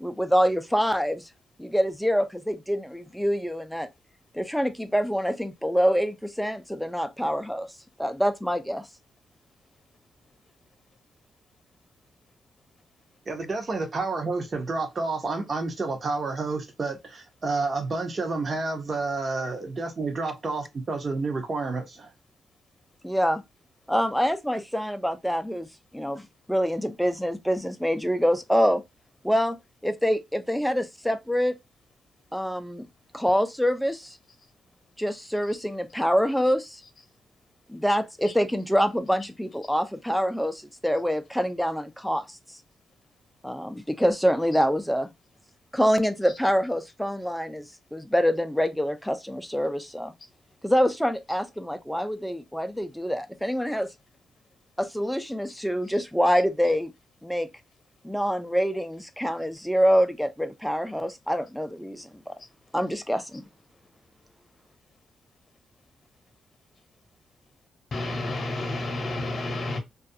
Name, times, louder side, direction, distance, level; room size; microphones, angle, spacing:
voice 1, 0.0-1.3 1.6-3.9 4.3-7.7 8.0-8.9 23.0-23.4 23.9-25.7 25.9-28.8 29.2-29.6 29.8-31.6 32.3-32.9 33.1-34.2 35.0-36.8 37.7-42.4 43.4-45.1 45.7-50.1 50.6-53.9 54.8-56.9 57.2-57.5 58.0-62.3 62.7-63.4, equal, ahead, 0.4 m, -25 dB
voice 2, 13.3-22.1, right 3 dB, 35° right, 0.7 m, -29 dB
voice 3, 67.9-69.8, left 2 dB, 45° left, 0.9 m, -30 dB
2.4 x 2.3 x 2.6 m
cardioid pair, 115°, 0 cm